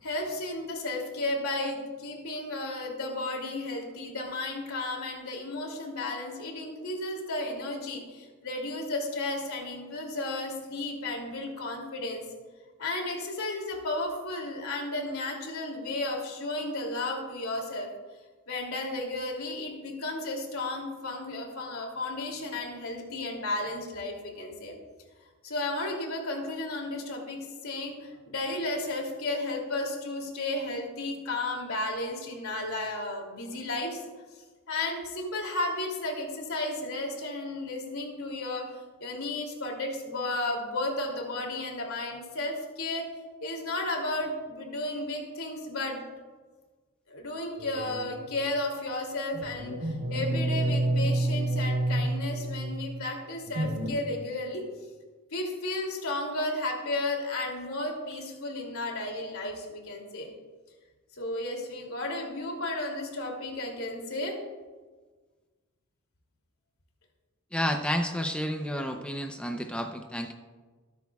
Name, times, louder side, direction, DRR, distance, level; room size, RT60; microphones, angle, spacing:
voice 1, 0.0-12.2 12.8-17.9 18.5-24.7 25.4-34.0 34.7-38.6 39.0-43.1 43.4-46.0 47.1-54.6 55.3-60.3 61.2-64.4, left 2 dB, 75° left, 1 dB, 2.8 m, -33 dB
sound 1, 47.6-48.4 49.3-53.0 53.5-53.9, right 1 dB, 65° right, 3.9 m, -29 dB
voice 2, 67.5-70.3, equal, 5° left, 4 dB, 0.6 m, -30 dB
20.5 x 10.5 x 2.4 m, 1.4 s
head